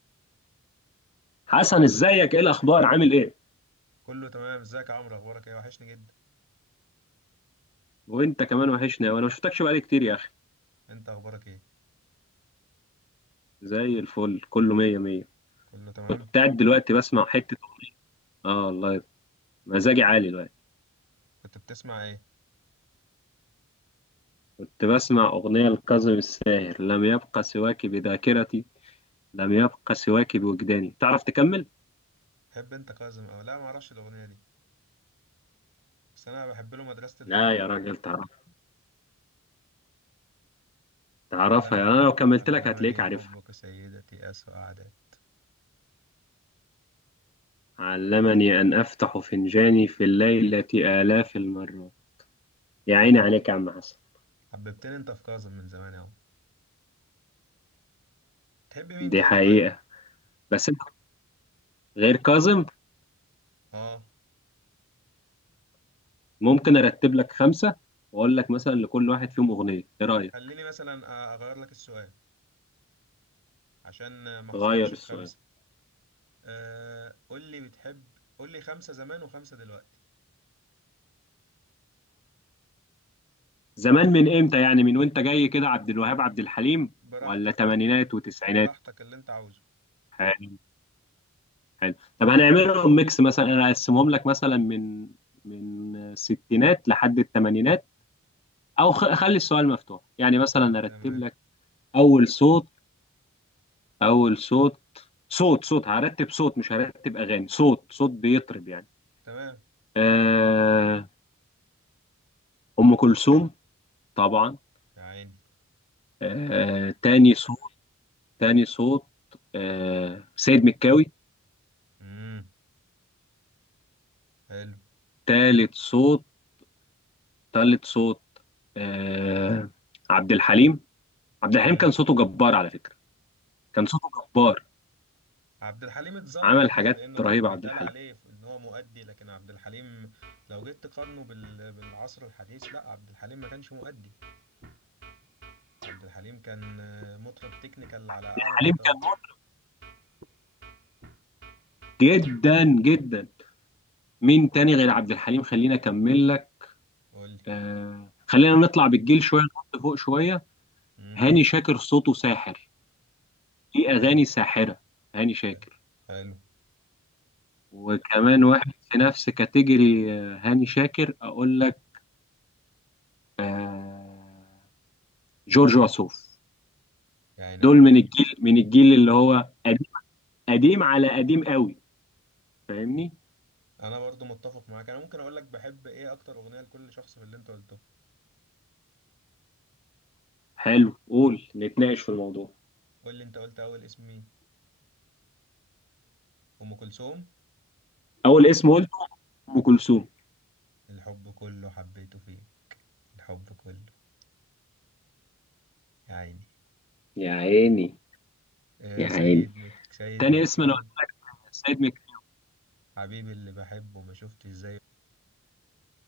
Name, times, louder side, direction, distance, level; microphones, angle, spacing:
voice 1, 1.5-3.3 8.1-10.3 13.6-15.2 16.3-17.4 17.8-17.9 18.4-19.0 19.7-20.5 24.8-28.6 29.3-31.6 37.3-38.3 41.3-43.2 47.8-51.9 52.9-53.8 59.0-59.7 60.5-60.9 62.0-62.7 66.4-67.7 68.1-70.3 74.5-75.3 83.8-86.9 87.3-88.7 90.2-90.6 91.8-91.9 92.2-95.1 95.4-97.8 98.8-101.3 101.9-102.6 104.0-104.7 105.3-108.8 110.0-111.1 112.8-113.5 114.2-114.6 116.2-117.6 118.4-119.0 119.5-121.0 125.3-126.2 127.5-128.1 128.8-129.7 130.1-130.8 131.4-132.7 133.7-134.6 136.4-137.9 148.4-149.2 152.0-153.3 154.2-156.4 157.5-160.4 161.2-162.5 163.7-164.7 165.1-165.5 167.7-168.6 168.9-171.7 173.4-174.2 175.5-176.2 177.6-179.8 180.5-181.7 182.7-183.1 190.6-192.5 198.2-199.1 199.5-200.1 207.2-207.9 209.0-209.4 210.2-211.1 211.6-211.9, left 2 dB, 30° left, 0.9 m, -20 dB
voice 2, 4.0-6.1 10.9-11.6 15.7-16.3 21.5-22.2 32.5-34.4 36.2-37.5 41.4-42.0 42.4-44.9 53.0-53.5 54.5-56.1 58.7-59.6 63.7-64.1 70.3-72.1 73.8-75.3 76.4-78.1 78.4-79.8 86.4-86.5 87.0-87.5 88.4-89.6 100.5-101.2 109.2-109.6 115.0-115.4 122.0-122.5 124.5-124.8 131.6-131.9 135.6-144.1 145.8-148.9 157.1-157.5 161.0-161.3 164.0-164.2 165.5-165.6 166.1-166.4 175.7-175.9 177.4-177.8 183.8-187.8 193.0-194.3 196.6-197.3 200.9-202.5 203.1-203.9 206.1-206.5 208.8-210.9 213.0-214.8, right 3 dB, 80° right, 7.3 m, -40 dB
sound 1, 140.2-140.7 141.0-142.0 142.6-142.8 143.4-146.0 146.6-147.1 147.4-148.4 149.0-149.2 149.8-150.3 150.6-152.4, right 5 dB, 55° right, 3.5 m, -47 dB
head